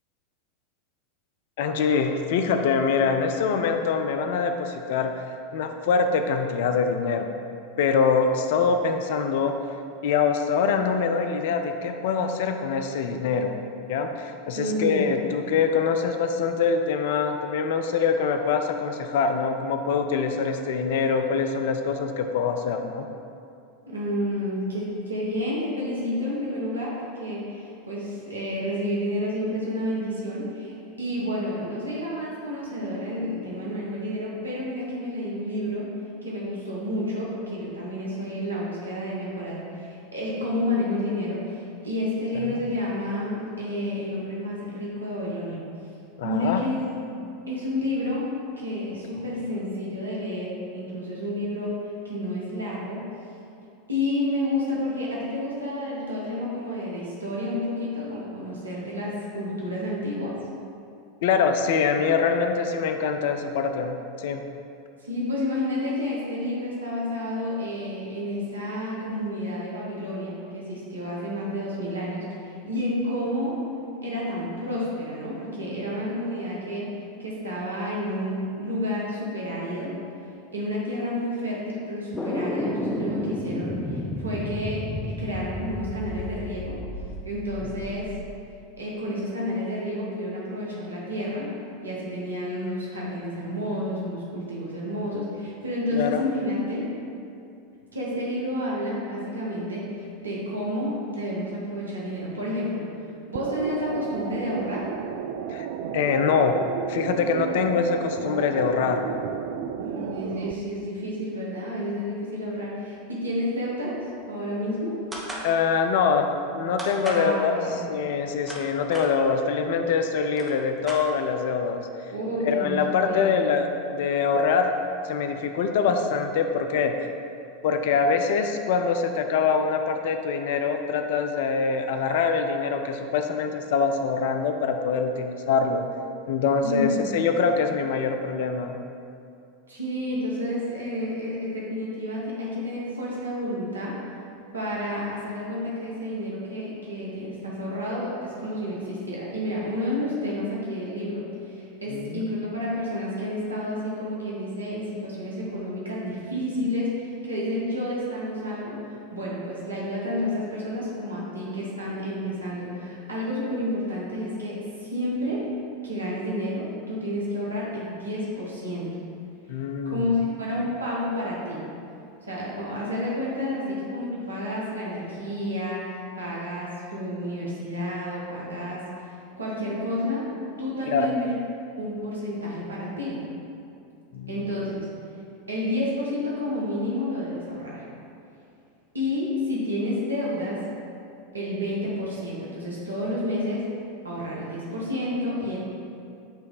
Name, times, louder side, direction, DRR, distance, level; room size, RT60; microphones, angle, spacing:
voice 1, 1.6-5.1 5.5-7.3 7.8-9.5 10.0-13.6 13.9-23.1 42.5-42.6 46.2-46.6 61.2-64.4 87.6-87.7 95.9-96.2 105.5-105.7 105.9-106.6 106.9-109.1 115.4-117.6 117.9-121.9 122.5-124.7 125.1-126.9 127.6-135.9 136.3-138.8 151.9-152.2 169.5-170.1 180.9-181.1 184.1-184.3, left 5 dB, 60° left, 6 dB, 0.4 m, -24 dB
voice 2, 14.5-15.1 23.9-35.9 36.2-45.6 46.2-46.8 47.4-51.7 52.0-53.1 53.9-60.3 65.0-73.5 74.0-76.9 77.2-79.9 80.5-84.8 85.2-86.8 87.2-88.1 88.8-91.5 91.8-96.9 97.9-102.8 103.3-104.8 109.8-113.9 114.3-115.0 117.0-117.9 122.1-123.4 136.6-137.2 139.7-143.9 144.5-158.8 159.1-165.4 165.8-168.9 169.8-171.6 172.3-178.8 179.4-180.2 180.6-181.3 181.8-183.2 184.3-184.9 185.5-187.8 188.9-190.6 191.3-193.6 194.0-195.6, left 1 dB, 85° right, -6 dB, 1.3 m, -30 dB
sound 1, 82.1-88.2, left 1 dB, 20° left, 0.6 m, -32 dB
sound 2, 103.3-110.5, right 7 dB, 60° right, 0.3 m, -32 dB
sound 3, 115.1-115.5 116.8-117.3 118.2-119.1 119.9-120.0 120.2-121.4, right 1 dB, 10° right, 1.1 m, -36 dB
8.0 x 3.2 x 4.0 m, 2.5 s
figure-of-eight pair, 85°, 0 cm